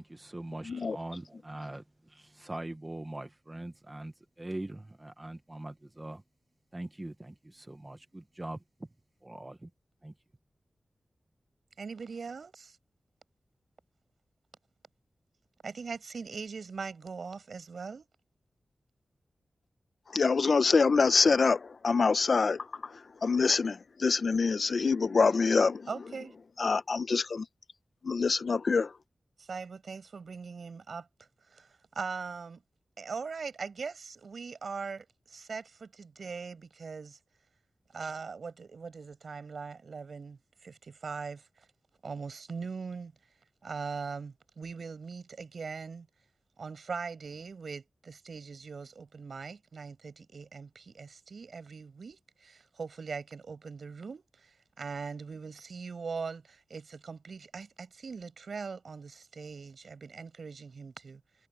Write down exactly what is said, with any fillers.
you so much, on uh, Saibo, my friends, and Air uh, and Muhammad Reza. Thank you, thank you so much. Good job for all. Thank you. Anybody else? I think I'd seen Age's mic go off as well. Yeah, I was going to say I'm not set up. I'm outside. I'm listening, listening in. Sahiba brought me up. Okay. Uh, I'm just going to listen up here. Saibo, thanks for bringing him up. Um, all right, I guess we are set for today because uh, what what is the time? eleven fifty-five, almost noon. Um, we will meet again on Friday with the Stage is Yours open mic, nine thirty a.m. P S T every week. Hopefully I can open the room and we will see you all. It's a complete, I, I'd seen Latrell on the stage. I've been encouraging him to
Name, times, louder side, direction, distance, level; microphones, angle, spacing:
voice 1, 0.0-6.2 6.7-8.6 9.2-9.7 10.0-10.1, right 1 dB, 20° right, 1.2 m, -42 dB
voice 2, 0.6-1.0 20.1-25.9 26.6-27.5 28.0-28.9, left 4 dB, 65° left, 1.1 m, -26 dB
voice 3, 11.8-12.8 15.6-18.1 25.9-26.3 29.4-31.1 31.5-31.7 31.9-32.6 33.0-37.2 37.9-41.7 42.0-43.1 43.6-46.1 46.6-61.2, right 5 dB, 75° right, 6.5 m, -41 dB
wide cardioid pair, 90°, 0 cm